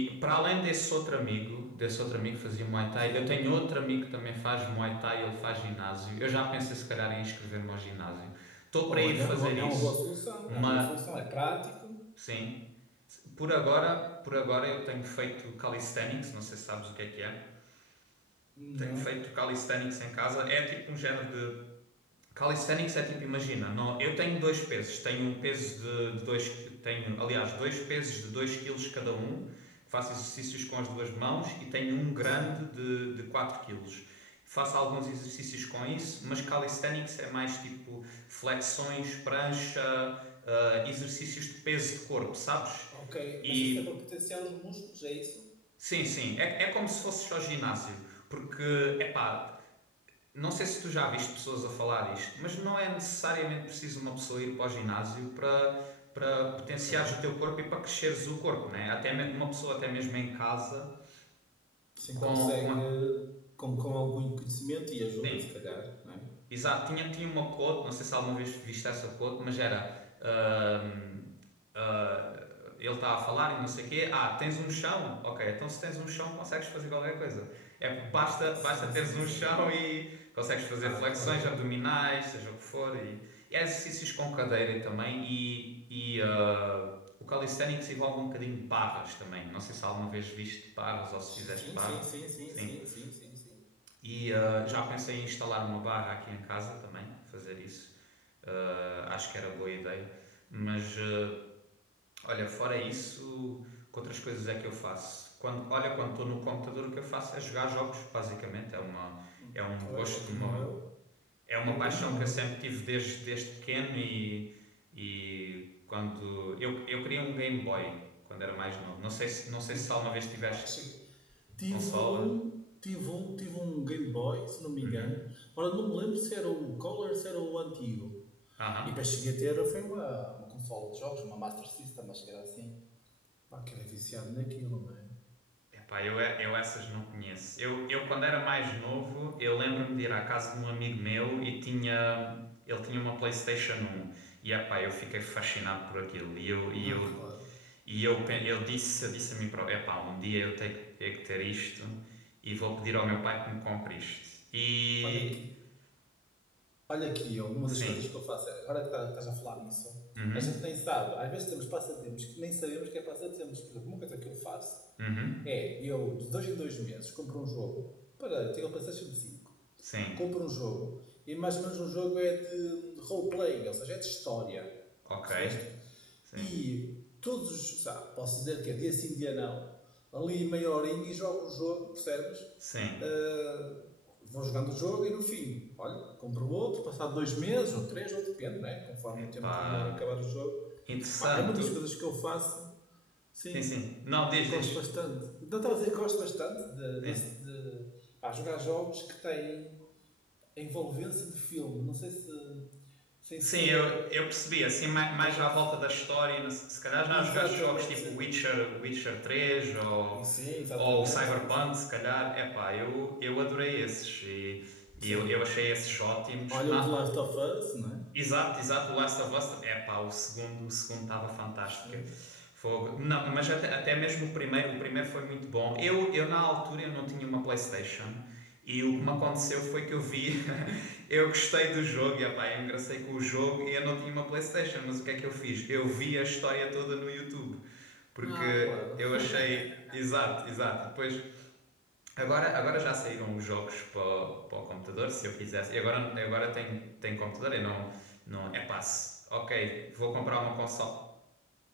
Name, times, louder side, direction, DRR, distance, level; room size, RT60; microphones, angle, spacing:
voice 1, 0.0-9.9 10.5-10.9 12.2-12.5 13.4-17.4 18.8-21.6 22.4-42.9 43.4-43.8 45.8-49.4 50.3-61.2 62.2-62.8 65.2-65.4 66.5-71.2 71.7-86.9 87.2-92.0 92.5-93.1 94.0-97.9 98.4-100.1 100.5-101.3 102.2-103.6 103.9-110.6 111.5-114.4 114.9-118.0 118.3-120.7 121.7-122.3 124.8-125.1 128.6-128.9 135.7-142.4 142.7-147.2 147.5-152.0 152.4-155.3 157.7-158.0 160.2-160.5 165.0-165.4 169.8-170.2 175.1-175.6 176.3-176.5 182.6-183.0 189.2-190.0 190.9-191.7 193.5-194.8 197.0-197.2 203.4-210.4 210.8-216.8 218.1-238.7 239.0-239.7 239.9-241.5 242.2-246.8 247.0-250.9, right 1 dB, 65° right, 5 dB, 5.4 m, -33 dB
voice 2, 8.9-12.0 18.6-19.1 32.4-32.5 42.9-45.4 56.9-57.1 62.0-63.3 63.6-66.3 78.2-78.3 78.7-79.5 80.8-81.5 91.3-93.6 109.4-109.5 109.8-110.8 111.7-112.4 119.7-120.0 120.5-121.2 121.6-122.5 122.8-128.1 128.9-132.7 133.5-135.1 146.8-147.4 155.0-155.5 156.9-160.0 160.3-164.7 165.4-167.9 168.2-169.4 169.8-169.9 170.2-170.9 171.3-174.7 175.3-175.6 175.9-176.9 177.2-179.6 180.1-182.4 183.0-190.6 191.2-192.7 193.3-193.6 194.5-197.8 198.2-199.8 200.6-202.7 203.2-204.1 205.2-205.5 207.1-208.1 210.1-211.2 211.6-211.7 215.0-215.3 216.5-218.1 221.7-222.1 228.9-229.2 238.2-240.0, equal, 5° left, 2 dB, 3.7 m, -37 dB
24.5 x 17.0 x 6.7 m, 0.80 s
head